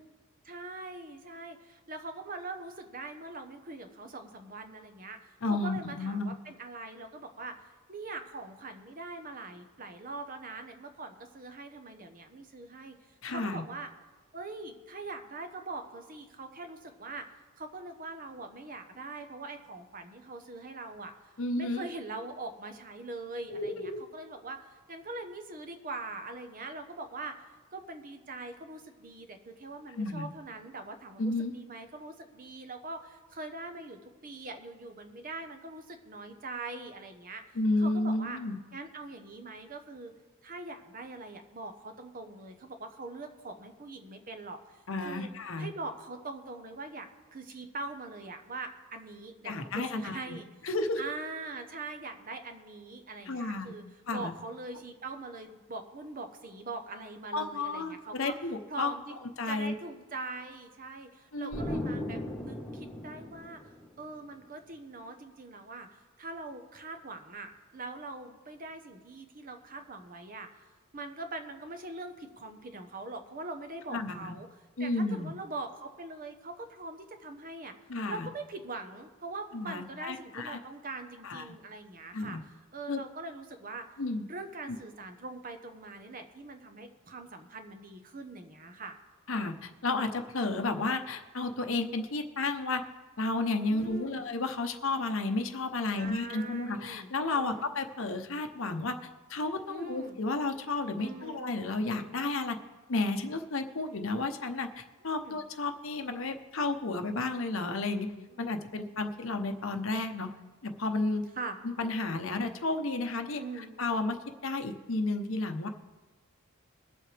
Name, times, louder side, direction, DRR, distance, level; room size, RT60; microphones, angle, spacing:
voice 1, 0.4-12.9 13.3-13.9 14.3-21.1 21.6-27.4 27.7-37.4 37.8-38.4 38.7-40.1 40.4-45.3 45.6-50.5 51.0-53.8 54.1-58.3 58.7-59.1 59.5-70.5 70.9-74.5 74.8-77.7 78.1-82.4 82.7-83.9 84.3-89.0 93.7-94.2 95.9-97.7 99.7-100.2 101.0-101.5 105.0-105.4 108.9-109.1 111.4-111.6 113.4-113.7, right 3 dB, 40° right, 7 dB, 0.9 m, -42 dB
voice 2, 5.4-6.3 13.2-13.6 21.4-21.8 23.5-24.0 29.9-30.3 31.2-31.5 37.5-38.6 44.9-45.7 49.4-50.4 50.6-51.0 53.3-53.7 54.1-54.3 57.3-58.9 59.4-59.7 61.3-61.6 73.9-74.4 74.8-75.3 77.9-78.3 79.5-80.6 81.2-81.5 82.1-82.4 82.9-83.0 84.0-84.3 89.3-92.8 93.2-102.6 102.9-108.1 108.4-110.3 110.6-111.3 111.6-114.2 114.4-115.7, left 2 dB, 60° left, 6 dB, 0.9 m, -32 dB
Explosion, 61.5-64.2, left 1 dB, 5° left, 1.6 m, -37 dB
22.0 x 7.5 x 3.4 m, 1.3 s
head